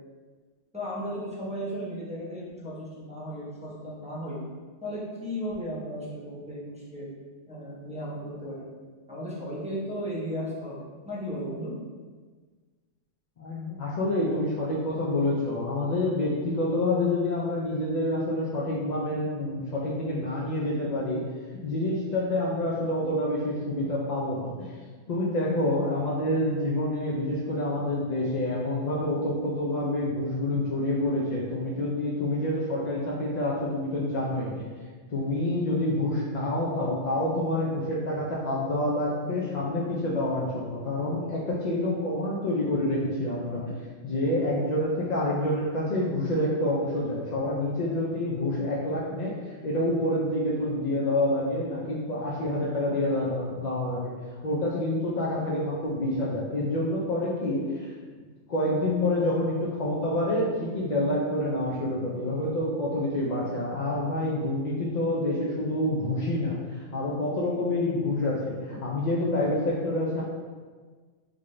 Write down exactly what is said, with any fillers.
তো আমরা যদি সবাই আসলে নিজে থেকে থেকে একটু সচেতন না হই, একটু সচেতন না হই, তাহলে কিভাবে আমরা আসলে প্রকৃতি পরিবেশকে আহ নিরাপদ করতে পারি? আমাদের সবাইকে তো এগিয়ে আসতে হবে, না কি বলো বন্ধু? আসলে তুমি সঠিক কথা বলেছো। আমাদের ব্যক্তিগতভাবে যদি আমরা নিজেদের আসলে সঠিকভাবে উম, সঠিক দিকে না নিয়ে যেতে পারি, জিনিসটাতে আমরা আসলে অতটা বেশি সুবিধা পাবো না। তুমি দেখো, আমাদের জীবনে বিশেষ করে আমাদের দেশে এমন ভাবে ওতপ্রোত ভাবে ঘুষগুলো জড়িয়ে পড়েছে। তুমি যদি তুমি যেহেতু সরকারি চাকরিতে আছো, তুমি তো জানোই, তুমি যদি ঘুষ নাও খাও, তাও তোমার এই ঘুষের টাকাতে হাত দেওয়া লাগবে সামনে পিছে দেওয়ার জন্য। কারণ একটা চেইন অফ কমান্ড তৈরি করে রেখেছি আমরা, যে একজনের থেকে আরেকজনের কাছে ঘুষের একটা অংশ যায়। সবার নিচে যদি ঘুষ এক লাখ নেয়, এটা উপরের দিকে তো দিয়ে দেওয়া লাগে নাকি আশি হাজার টাকা দিয়ে দেওয়া দেওয়া লাগে। ওর কাছে কিন্তু টাকা থাকে মাত্র বিশ হাজার। এর জন্য করে কি, কয়েকদিন পরে যখন একটু ক্ষমতা বাড়ে, ঠিকই দেড় লাখ করে নেওয়া শুরু করে। এভাবে তো কত কিছুই বাড়ছে। আর ভাই, দুর্নীতি তো দেশে শুধু ঘুষই না, আরো কত রকমেরই ঘুষ আছে। আমি যেহেতু প্রাইভেট সেক্টরে আছি,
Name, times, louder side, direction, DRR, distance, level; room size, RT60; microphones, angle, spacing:
voice 1, 0.7-4.4 4.8-7.1 7.5-8.6 9.1-10.7 11.0-11.7, equal, 5° right, -8 dB, 0.8 m, -35 dB
voice 2, 13.4-21.2 21.5-24.7 25.1-34.6 35.1-43.7 44.0-54.1 54.4-57.9 58.5-70.2, left 1 dB, 50° left, -5 dB, 0.5 m, -27 dB
3.7 x 3.6 x 3.2 m, 1.5 s
omnidirectional pair, 1.3 m